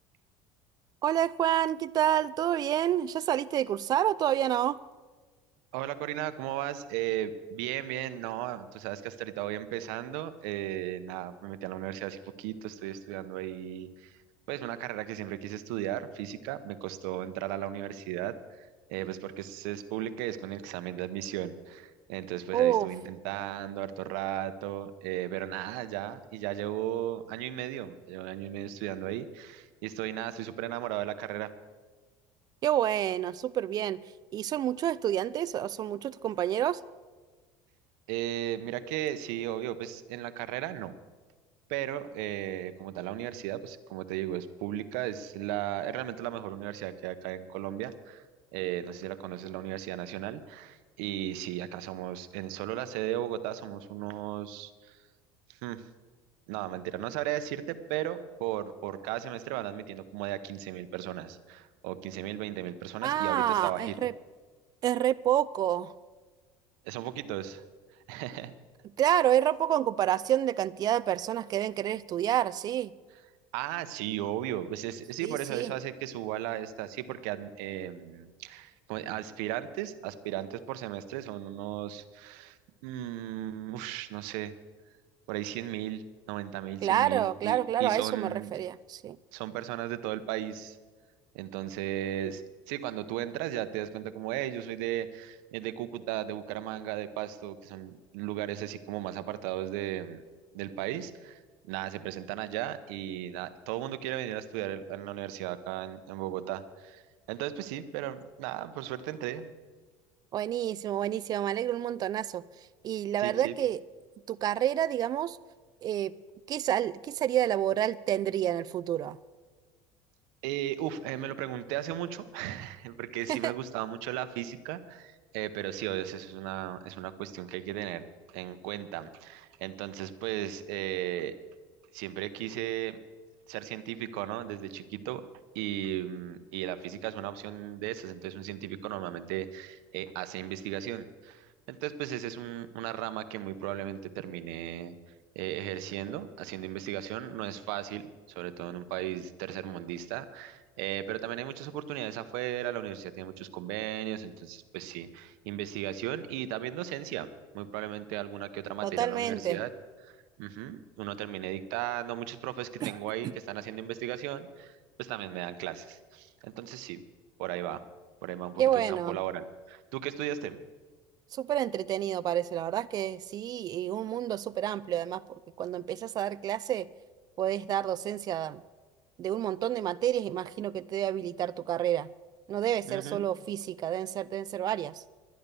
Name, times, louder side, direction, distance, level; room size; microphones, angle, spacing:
voice 1, 1.0-4.8 22.5-22.9 32.6-34.0 34.3-36.8 63.0-64.1 64.8-65.9 69.0-72.9 75.2-75.7 86.8-89.2 110.3-112.4 112.8-113.8 114.3-115.4 115.8-116.1 116.5-119.2 123.3-123.5 158.8-159.6 162.8-162.9 168.6-169.2 171.3-176.9 177.4-178.6 179.2-182.1 182.5-185.0, right 11 dB, 40° right, 0.5 m, -29 dB
voice 2, 5.7-14.2 14.5-31.5 38.1-40.9 41.7-48.2 48.5-55.0 55.5-55.8 56.5-63.9 66.8-67.6 68.1-68.5 73.5-82.6 82.8-84.5 85.3-88.5 89.3-90.8 91.3-100.2 100.5-101.4 101.7-107.0 107.3-109.5 113.2-113.5 120.4-128.0 128.3-131.3 131.9-133.0 133.5-135.2 135.5-144.9 145.3-157.3 157.5-159.7 160.0-160.1 160.4-167.0 167.4-167.8 168.2-170.6 182.9-183.2, right 12 dB, 80° right, 0.9 m, -36 dB
11.5 x 11.0 x 6.8 m
cardioid pair, 125°, 10 cm